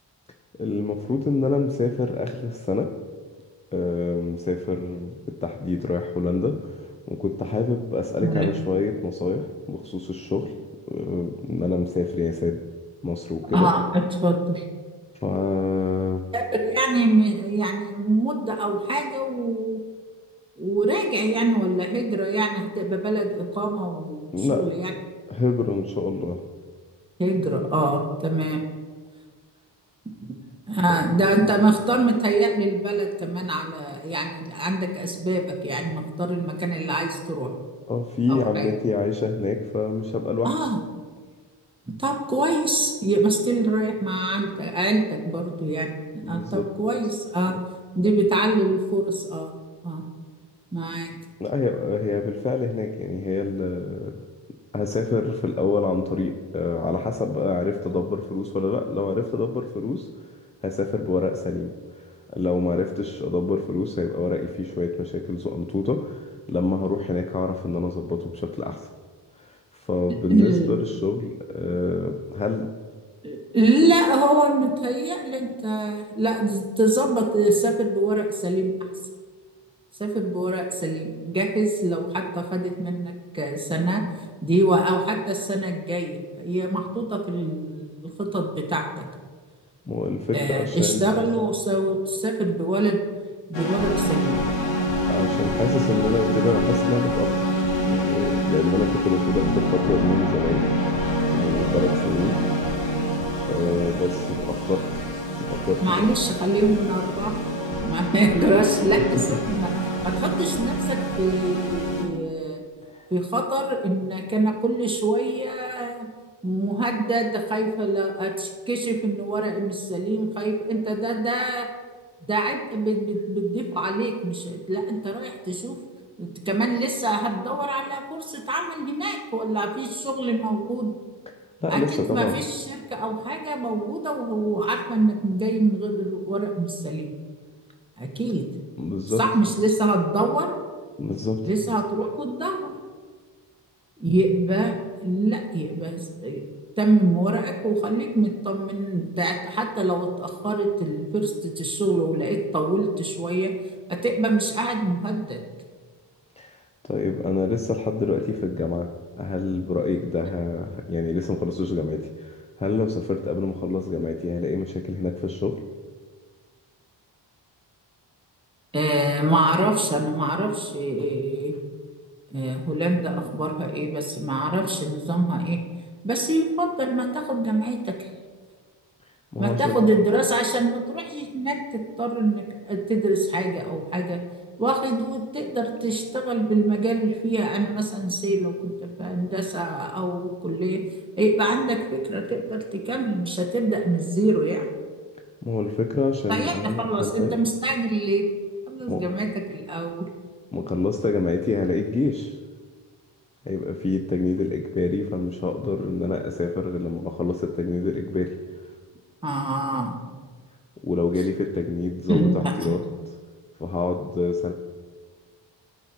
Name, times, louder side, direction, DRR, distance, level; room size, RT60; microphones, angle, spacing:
voice 1, 0.6-2.9 3.7-10.5 10.9-12.6 13.0-13.7 15.2-16.2 24.3-24.7 25.3-26.4 30.9-31.0 37.9-40.5 46.2-46.7 51.4-54.1 54.7-60.1 60.6-61.7 62.3-68.9 69.4-72.7 89.9-91.2 95.1-97.6 97.9-100.6 101.3-102.4 103.5-105.1 105.5-106.1 109.1-109.4 110.0-110.2 112.9-113.0 131.6-132.4 138.8-139.3 141.0-141.4 156.4-156.6 156.9-158.9 159.2-165.6 179.3-179.8 195.4-197.4 198.9-199.0 200.5-202.4 203.5-208.3 210.8-212.3 212.6-212.8 213.6-214.5, left 3 dB, 15° left, 6 dB, 0.3 m, -26 dB
voice 2, 13.5-14.6 16.3-19.8 20.6-24.9 27.2-28.6 30.2-30.3 30.7-37.5 38.3-38.7 40.4-40.8 41.9-47.6 48.0-49.5 49.8-50.0 50.7-51.2 70.3-70.7 73.2-78.7 80.0-84.1 84.4-87.9 88.2-89.1 90.3-93.0 93.5-94.4 105.8-107.3 107.8-109.0 109.3-109.7 110.0-112.6 113.1-116.1 116.4-121.7 122.3-125.8 126.2-131.0 131.7-137.1 138.0-138.5 139.2-140.6 141.5-142.8 144.0-144.7 145.0-146.4 146.8-153.5 153.9-155.4 168.7-171.6 172.3-175.6 176.0-178.1 179.4-184.2 184.6-190.8 191.2-194.7 196.3-198.3 198.7-200.1 209.2-210.0 212.1-212.8, right 2 dB, 10° right, 3 dB, 1.0 m, -24 dB
sound 1, 93.5-112.0, equal, 80° left, 1.5 m, -25 dB
9.6 x 4.3 x 4.3 m, 1.5 s
cardioid pair, 85°, 44 cm